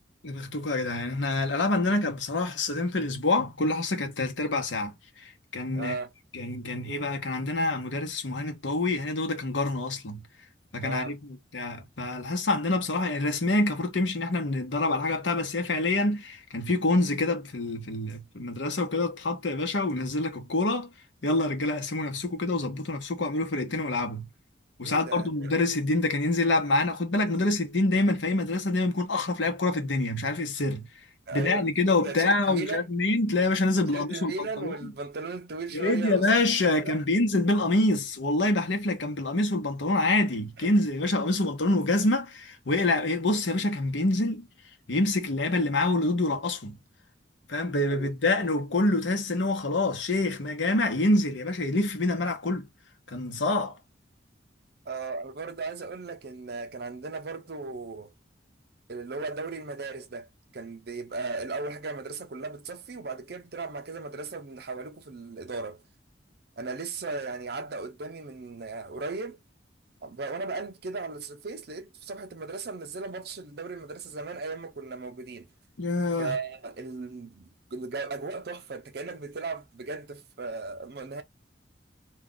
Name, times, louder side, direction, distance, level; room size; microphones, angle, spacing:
voice 1, 0.2-6.0 6.3-10.2 10.7-20.9 21.2-24.3 24.8-30.9 31.3-34.9 35.7-44.5 44.9-46.8 47.5-52.7 53.1-53.8 75.8-76.4, left 2 dB, 75° left, 0.9 m, -26 dB
voice 2, 5.7-6.1 10.8-11.2 24.8-25.5 31.3-31.8 32.0-32.8 33.9-36.3 36.6-37.0 40.6-40.7 47.9-48.1 54.9-58.1 58.9-60.3 60.5-65.8 66.6-69.4 70.0-75.5 76.2-81.2, right 4 dB, 60° right, 0.6 m, -36 dB
2.4 x 2.4 x 3.8 m
head